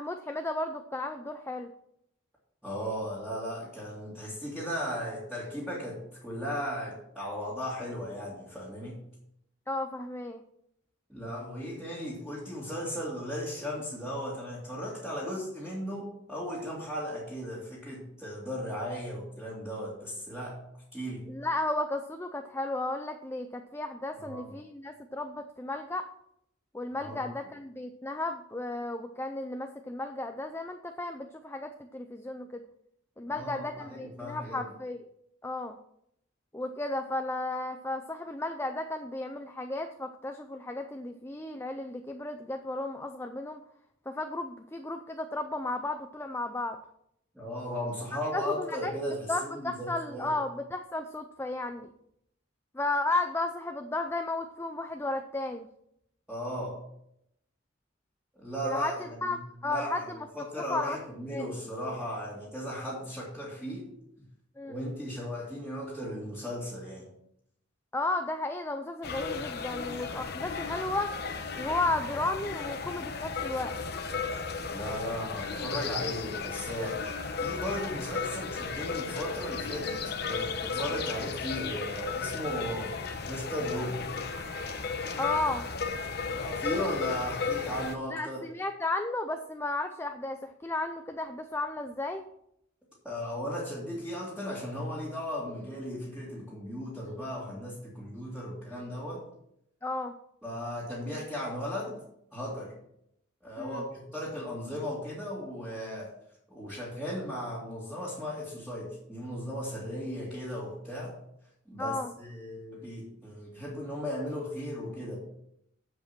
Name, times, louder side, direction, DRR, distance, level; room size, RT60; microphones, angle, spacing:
voice 1, 0.0-1.7 9.7-10.4 21.3-26.1 26.7-32.6 33.2-35.0 35.4-35.8 36.5-43.6 44.1-46.8 48.3-48.9 49.3-51.9 52.7-55.7 58.6-60.2 60.7-61.0 61.3-61.5 64.6-64.9 67.9-71.1 71.5-73.8 85.2-85.7 88.1-92.3 99.8-100.1 103.6-103.8 111.8-112.1, left 2 dB, 15° left, 6 dB, 0.5 m, -34 dB
voice 2, 2.6-9.0 11.1-20.6 20.9-21.3 24.2-24.5 27.0-27.3 33.3-34.7 47.3-50.4 56.3-56.8 58.4-60.1 60.3-63.9 64.7-67.1 74.7-80.0 80.3-84.1 86.3-88.4 93.0-99.3 100.4-102.0 102.3-102.8 103.4-106.1 106.5-111.2 111.7-115.2, equal, 5° right, -9 dB, 2.5 m, -36 dB
sound 1, 69.0-88.0, left 5 dB, 55° left, 0.9 m, -35 dB
8.0 x 7.5 x 6.0 m, 0.75 s
head